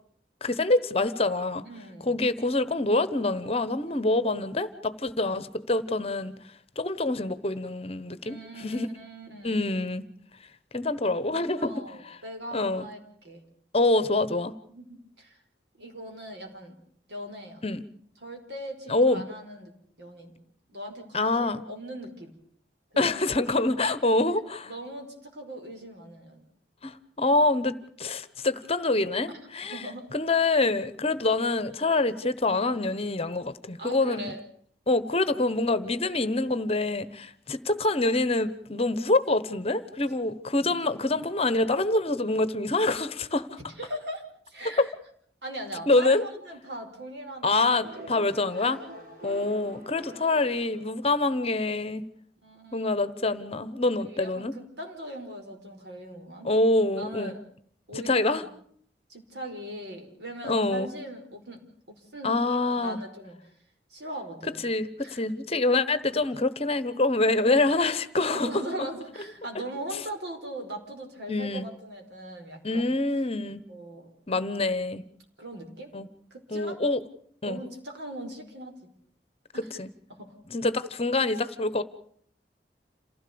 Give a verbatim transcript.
그 샌드위치 맛있잖아. 음. 거기에 고수를 꼭 넣어야 된다는 거야. 그래서 한번 먹어봤는데 나쁘지 않아서 그때부터는 조금 조금씩 먹고 있는 느낌? 음. 음, 괜찮더라고. 어, 내가 하나 어, 해볼게. 어, 좋아, 좋아. 이거는 약간 연애야. 음, 절대 질투 안 오, 하는 느- 연인. 너한테 관심 아, 없는 느낌. 잠깐만. 어? 너무 침착하고 의심 많은 연인. 아, 근데 진짜 극단적이네. 근데 그래도 나는 차라리 질투 안 하는 연인이 난 것 같아. 아, 그거는 그래? 어 그래도 그건 뭔가 믿음이 있는 건데 집착하는 연인은 너무 무서울 것 같은데? 그리고 그 점만 그 점뿐만 아니라 다른 점에서도 뭔가 좀 이상할 것 같아. 아니, 아니야. 너는? 사람한테는 다 동일한 아, 다 느낌이야. 멸종한 거야? 어 그래도 차라리 무감한 게 뭔가 음, 낫지 않나? 넌 어때, 약간 너는? 극단적인 거에서 좀 갈리는구나. 오, 응. 나는 집착이다? 오히려 집착이, 왜냐면 어. 관심 없, 없은 느낌? 아. 나는 좀 싫어하거든. 그치, 그치. 솔직히 연애할 때 좀 그렇긴 해. 그럼 왜 연애를 하나 싶고. 맞아, 맞아. 아, 너무 혼자서도 놔둬도 잘 살 것 같은 음, 애는 약간, 음, 뭐, 맞네. 그런 어, 느낌? 오, 그치만 오, 너무 응, 집착하는 건 싫긴 하지. 그치. 어. 진짜 딱 중간이 딱 좋을 것 같고.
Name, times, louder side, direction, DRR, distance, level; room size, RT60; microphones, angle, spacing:
voice 1, 0.4-1.6 2.1-6.3 6.8-8.9 9.4-10.0 10.7-11.7 12.5-12.9 13.7-14.5 17.6-17.8 18.9-19.2 21.1-21.6 23.0-24.7 26.8-29.3 29.5-29.8 30.1-34.3 34.9-43.6 44.8-44.9 45.9-46.2 47.4-48.8 49.2-52.0 52.7-54.5 56.4-57.3 57.9-58.4 60.4-60.9 62.2-63.0 64.6-68.5 68.8-68.9 71.3-71.7 72.6-73.6 74.3-75.0 75.9-76.1 76.5-77.0 77.4-77.6 79.8-79.9 80.5-81.8, left 2 dB, 35° left, 14 dB, 1.0 m, -26 dB
voice 2, 1.6-2.1 8.2-9.6 11.3-13.4 14.7-15.4 15.8-16.7 17.1-17.6 18.2-19.7 20.0-20.4 20.7-22.3 22.9-23.1 24.6-26.5 29.3-29.4 29.7-30.1 33.8-34.4 40.6-40.7 43.7-44.9 45.4-47.6 48.1-48.3 48.8-49.1 52.4-53.0 53.9-56.5 57.0-57.4 57.9-58.5 59.1-61.6 61.9-63.4 63.9-64.6 65.0-65.2 67.3-67.7 68.2-72.8 73.7-74.1 75.4-75.9 76.3-76.8 77.5-78.7 79.5-79.8 80.1-80.3, right 1 dB, 75° right, 3 dB, 4.9 m, -40 dB
sound 1, 47.8-51.3, right 1 dB, 50° right, 4.3 m, -45 dB
28.0 x 16.0 x 7.0 m, 0.62 s
head